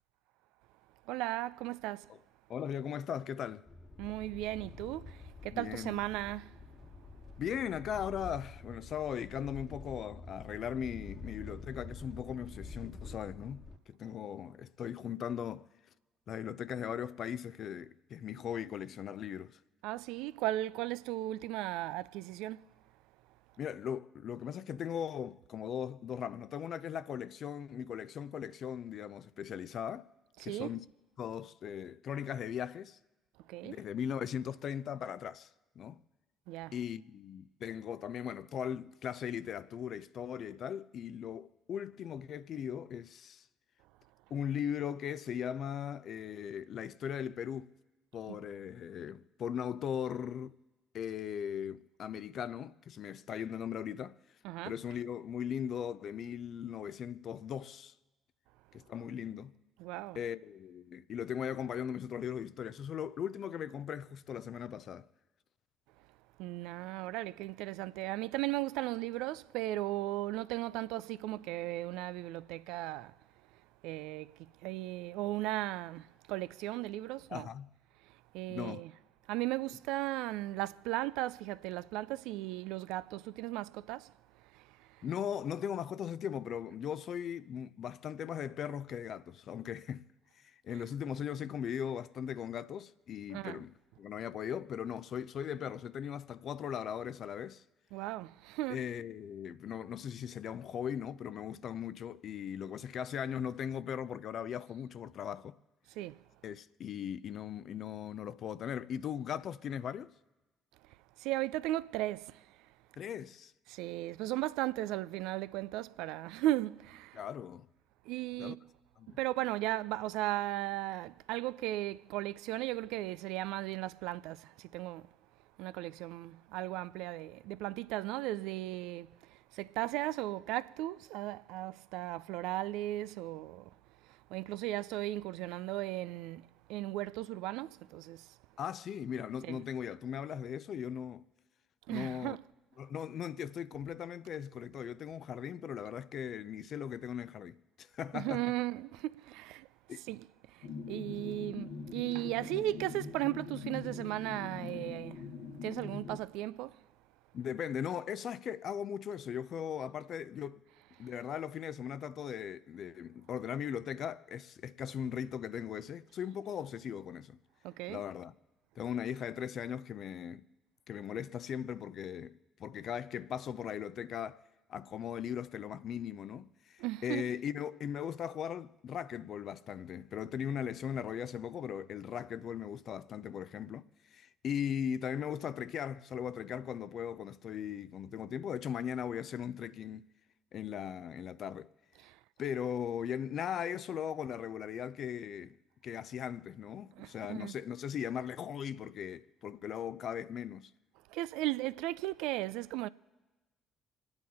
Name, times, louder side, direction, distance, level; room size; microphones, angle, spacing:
voice 1, 1.1-2.1 4.0-5.2 5.4-6.6 19.8-22.7 30.4-30.7 33.5-33.7 36.5-36.7 48.3-48.4 54.4-54.7 59.8-60.2 66.4-73.1 73.8-77.5 78.3-78.9 79.3-84.1 84.5-84.6 93.3-93.6 97.9-98.8 106.0-106.2 111.2-112.4 113.7-117.2 118.1-118.6 119.1-125.0 125.6-129.1 129.5-133.7 134.3-138.3 139.4-139.6 141.9-142.4 148.1-149.7 150.1-150.2 150.5-155.2 155.6-156.7 167.6-168.0 176.8-177.2 192.0-192.1 197.0-197.5 201.1-202.9, right 16 dB, 75° right, 0.4 m, -36 dB
voice 2, 2.5-3.6 5.5-6.0 7.4-15.6 16.3-19.6 23.6-30.1 30.4-30.9 31.2-33.0 33.6-35.5 35.8-36.0 36.7-43.4 44.3-47.7 48.1-50.6 50.9-54.2 54.6-57.9 58.7-59.5 60.2-65.1 77.3-77.7 78.5-78.8 85.0-90.1 90.5-97.6 98.7-105.6 106.4-110.1 113.0-113.5 117.1-117.7 118.4-118.6 119.0-119.2 138.6-141.2 141.9-142.4 142.8-148.4 149.9-150.0 157.3-160.6 161.0-167.4 167.9-168.3 168.8-170.4 170.9-174.4 174.7-183.8 184.1-190.0 190.5-191.7 192.4-195.6 195.8-200.7, left 8 dB, 60° left, 0.6 m, -39 dB
sound 1, 3.7-13.8, left 3 dB, 35° left, 1.4 m, -48 dB
sound 2, 150.6-156.2, left 5 dB, 75° left, 1.5 m, -43 dB
27.5 x 9.7 x 4.2 m
hypercardioid pair, 50°, 0 cm